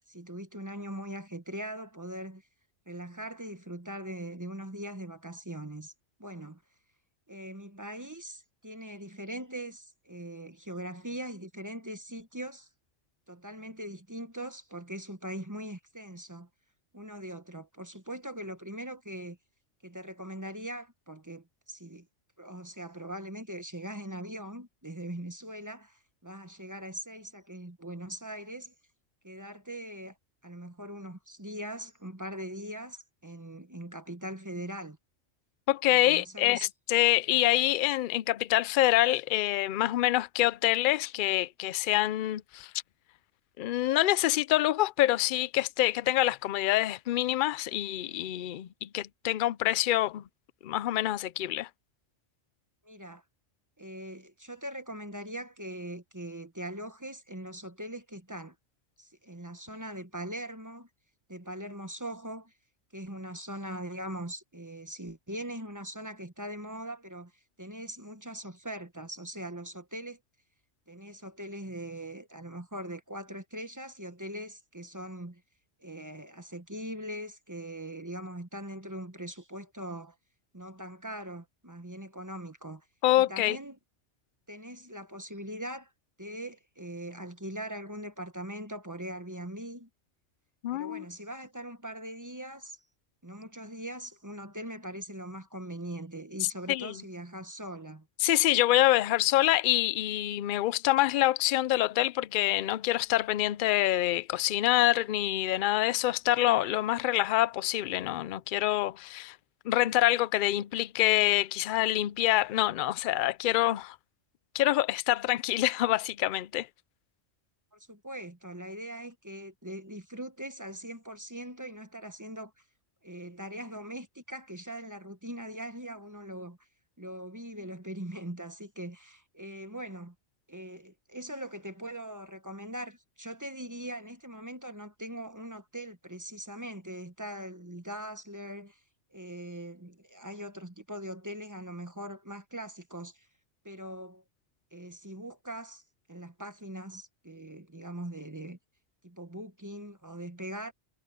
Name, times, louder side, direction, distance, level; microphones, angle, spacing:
voice 1, 0.0-2.4 2.9-5.9 6.2-6.6 7.3-12.7 13.3-16.5 16.9-19.4 19.8-22.1 22.4-28.7 29.2-30.2 30.4-35.0 36.1-36.7 52.8-53.2 53.8-58.5 59.0-60.9 61.3-62.5 62.9-67.3 67.6-70.2 70.9-75.4 75.8-80.2 80.5-82.8 83.1-83.8 84.5-85.9 86.2-89.9 90.7-92.8 93.2-98.1 117.7-122.5 123.0-126.6 127.0-130.1 130.5-138.8 139.1-143.3 143.6-144.2 144.7-145.8 146.1-148.6 149.0-150.7, right 1 dB, 15° right, 1.1 m, -41 dB
voice 2, 35.7-42.7 43.6-50.2 50.6-51.7 83.0-83.6 90.6-91.1 96.7-96.9 98.2-109.4 109.7-114.0 114.5-116.7, left 15 dB, 60° left, 0.5 m, -26 dB
omnidirectional pair, 1.2 m